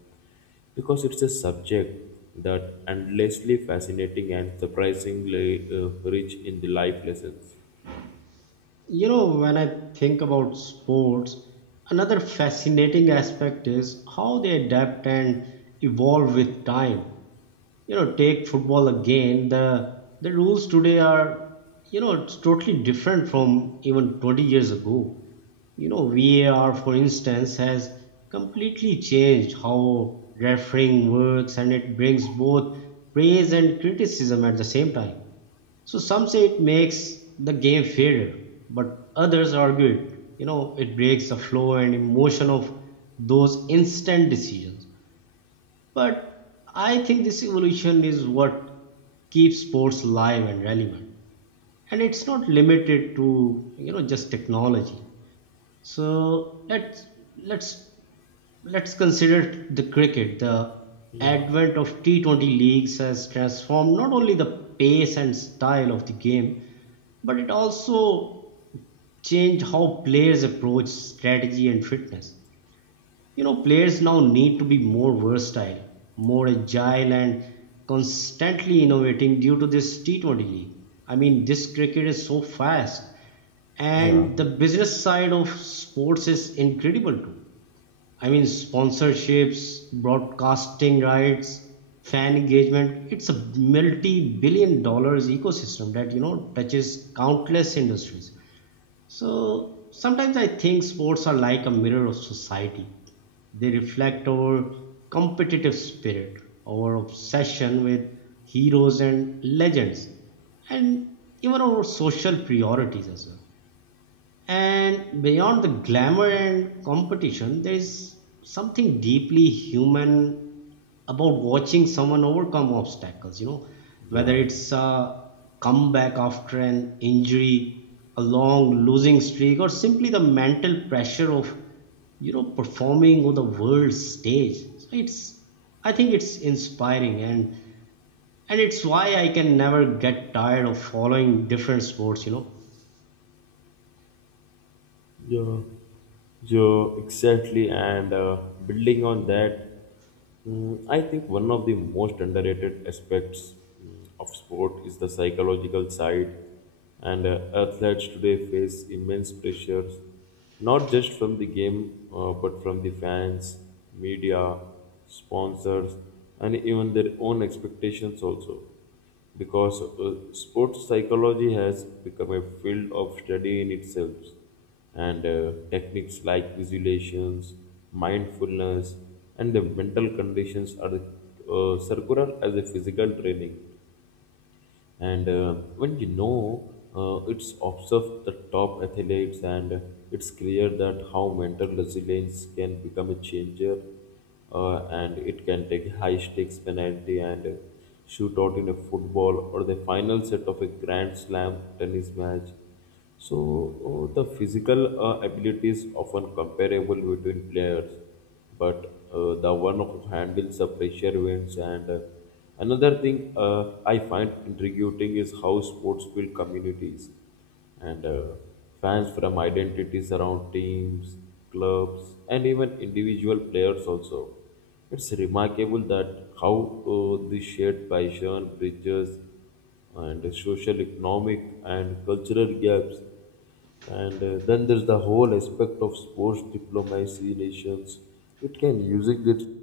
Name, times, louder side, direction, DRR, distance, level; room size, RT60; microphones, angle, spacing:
voice 1, 0.8-1.9 2.4-7.4 61.1-61.4 83.9-84.3 124.0-124.4 145.2-145.6 146.4-149.6 150.5-153.5 153.8-154.1 154.5-156.3 157.0-159.8 160.6-163.5 163.9-164.6 165.1-165.9 166.4-167.6 167.8-168.6 169.4-174.1 174.9-177.4 177.9-178.8 179.4-181.0 181.4-183.6 185.0-186.6 186.9-189.8 190.1-193.8 194.5-197.6 198.1-202.4 203.2-207.8 208.6-208.8 209.1-212.0 212.6-217.0 217.8-218.3 218.8-221.0 221.5-221.9 222.3-224.3 224.9-229.1 229.9-232.9 233.9-236.4 236.7-238.0 238.4-239.4, left 7 dB, 60° left, 14 dB, 0.7 m, -26 dB
voice 2, 8.9-11.4 11.9-15.5 15.8-17.1 17.9-19.9 20.2-21.4 21.9-25.1 25.8-27.9 28.3-32.7 33.2-35.2 35.9-38.4 38.7-40.1 40.4-42.7 43.2-44.7 46.0-46.2 46.7-48.6 49.3-51.0 51.9-55.0 55.8-57.0 57.4-57.8 58.6-60.7 61.2-66.6 67.2-68.3 69.2-72.3 73.4-75.8 76.2-77.5 77.9-80.7 81.1-83.0 83.8-87.3 88.2-91.6 92.0-98.3 99.1-102.9 103.5-104.7 105.1-106.3 106.7-108.1 108.5-110.1 110.7-111.0 111.4-113.3 114.5-118.1 118.4-120.4 121.1-123.6 124.1-125.2 125.6-127.7 128.2-131.5 132.2-134.6 134.9-135.3 135.8-137.5 138.5-142.5 233.8-234.2, right 7 dB, 55° right, 12 dB, 0.5 m, -21 dB
16.0 x 9.1 x 5.0 m, 1.1 s
omnidirectional pair, 1.2 m